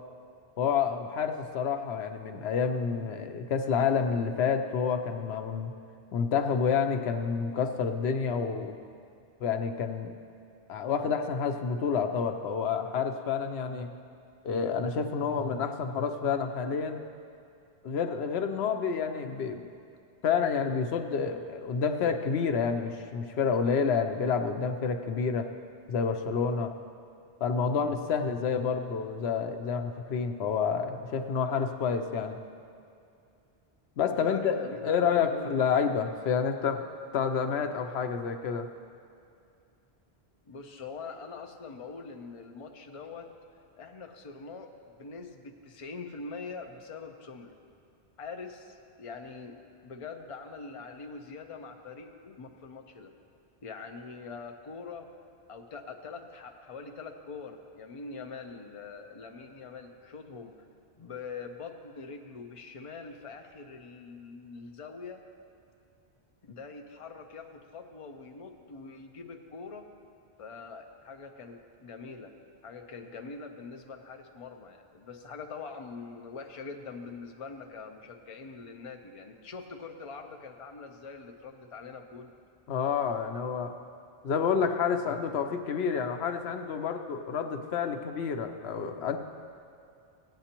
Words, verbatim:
هو حارس الصراحة يعني من أيام كأس العالم اللي فات، وهو كان مع من- منتخبه يعني كان مكسر الدنيا و- ويعني كان واخد أحسن حارس في البطولة يعتبر. فهو حارس فعلا يعني، آه، أنا شايف إن هو من أحسن حراس في العالم حاليا. غير غير إن هو بي يعني بي فعلا يعني بيصد قدام فرق كبيرة، يعني مش مش فرق قليلة، يعني بيلعب قدام فرق كبيرة زي برشلونة. فالموضوع مش سهل زي برضه زي, زي ما احنا فاكرين. فهو شايف ان هو حارس كويس يعني. بس طب انت ايه رأيك في اللعيبة، في يعني انت تعزيمات او حاجة زي كده؟ بص، هو انا اصلا بقول ان الماتش دوت احنا خسرناه بنسبة تسعين في المية بسبب سمر حارس. يعني بجد عمل اللي عليه وزيادة مع فريقه في الماتش ده. يعني آه، كورة او ثلاث حوالي ثلاث كور يمين يامال، آه، لامين يامال شوطهم ببطن رجله بالشمال في اخر الزاوية. ده يتحرك ياخد خطوة وينط ويجيب الكورة. فحاجة كانت جميلة، حاجة كانت جميلة بالنسبة لحارس مرمى يعني. بس حاجة طبعا وحشة جدا بالنسبة لنا كمشجعين للنادي. يعني انت شفت كرة العارضة كانت عاملة ازاي اللي اتردت علينا بجول. اه يعني هو زي ما بقول لك حارس عنده توفيق كبير، يعني حارس عنده برضه ردة فعل كبيرة. أو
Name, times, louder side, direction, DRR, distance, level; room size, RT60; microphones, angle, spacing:
voice 1, 0.6-5.7 6.1-8.7 9.4-10.2 10.7-13.9 14.4-17.0 17.8-19.7 20.2-25.5 25.9-26.7 27.4-32.4 34.0-36.8 37.1-38.7 82.7-83.7 84.2-89.2, left 6 dB, 85° left, 7 dB, 0.9 m, -29 dB
voice 2, 34.2-35.6 40.5-43.3 43.8-47.5 48.2-49.6 49.8-53.1 53.6-55.1 55.5-60.5 61.0-65.2 66.4-69.9 70.4-72.3 72.6-82.3 86.8-86.9, left 4 dB, 35° left, 4 dB, 0.7 m, -43 dB
16.5 x 9.1 x 2.9 m, 2.5 s
omnidirectional pair, 1.1 m